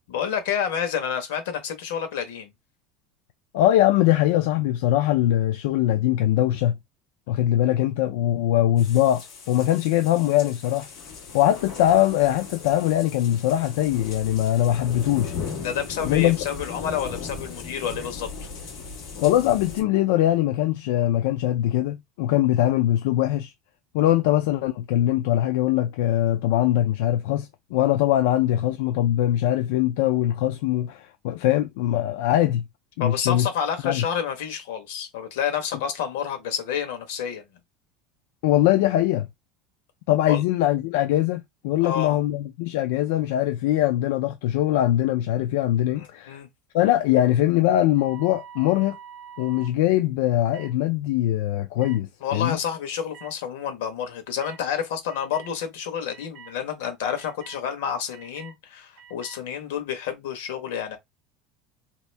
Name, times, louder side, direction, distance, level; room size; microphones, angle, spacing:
voice 1, 0.1-2.5 15.6-18.3 33.0-37.5 40.3-40.4 41.8-42.2 45.9-46.5 52.2-61.0, left 8 dB, 90° left, 1.2 m, -29 dB
voice 2, 3.5-6.8 7.3-10.9 11.3-15.4 16.0-16.4 19.2-23.5 23.9-32.6 33.0-33.5 33.8-34.0 38.4-39.3 40.1-46.4 46.7-49.0 49.4-52.6, left 13 dB, 70° left, 0.3 m, -22 dB
sound 1, 8.8-19.8, left 5 dB, 45° left, 1.7 m, -37 dB
sound 2, 47.9-49.7 50.5-50.7 51.8-52.0 53.1-53.3 54.4-54.6 55.1-55.5 56.1-56.5 57.1-57.6 58.1-58.5 59.0-59.4, right 8 dB, 35° right, 1.1 m, -45 dB
2.9 x 2.7 x 3.2 m
cardioid pair, 175°, 0 cm